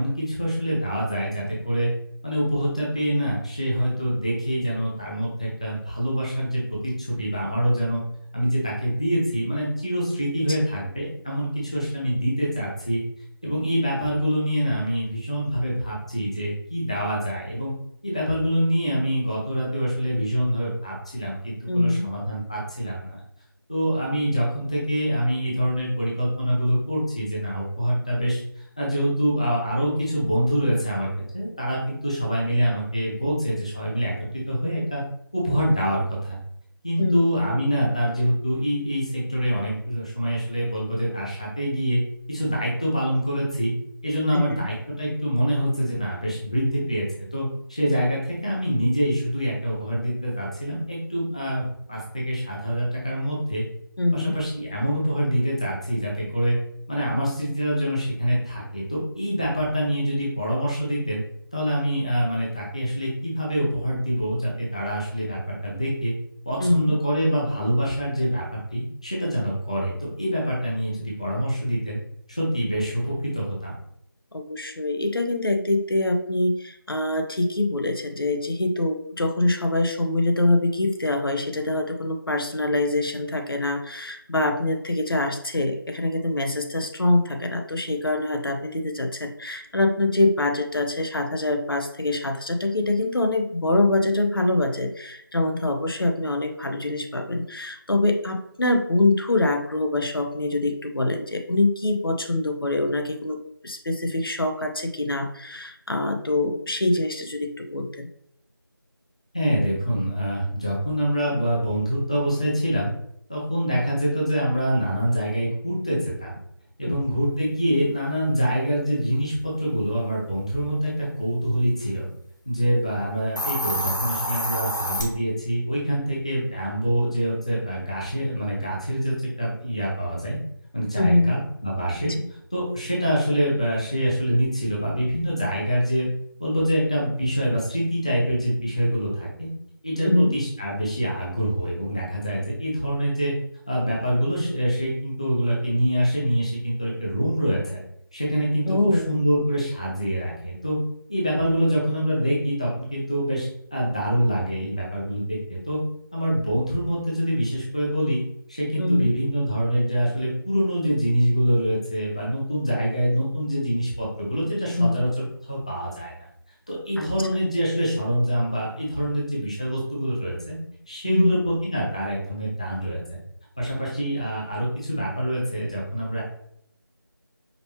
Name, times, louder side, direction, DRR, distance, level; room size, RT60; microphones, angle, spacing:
voice 1, 0.0-1.9 2.2-8.0 8.3-13.0 13.4-17.7 18.0-23.2 23.7-31.1 31.3-35.0 35.3-36.4 36.8-42.0 42.3-43.7 44.0-47.0 47.3-53.7 54.1-56.6 56.9-61.2 61.5-66.1 66.5-72.0 72.3-73.7 109.3-112.9 113.3-116.3 116.8-122.1 122.5-130.4 130.7-132.2 132.5-136.1 136.4-139.5 139.8-143.3 143.7-147.8 148.1-150.8 151.1-155.8 156.1-158.2 158.5-166.1 166.7-170.6 170.9-173.2 173.6-176.2, equal, 15° left, -5 dB, 0.6 m, -25 dB
voice 2, 21.7-22.1 37.0-37.2 44.3-44.7 54.0-54.3 66.6-67.0 74.3-108.1 116.8-117.0 131.0-131.3 132.0-132.1 140.0-140.3 148.7-149.2 158.8-159.1 164.8-165.0 167.0-167.1 171.1-171.4, left 2 dB, 75° left, 4 dB, 0.8 m, -24 dB
Hiss, 123.2-125.0, equal, 55° left, 1.1 m, -27 dB
5.1 x 3.0 x 3.1 m, 0.73 s
figure-of-eight pair, 175°, 12 cm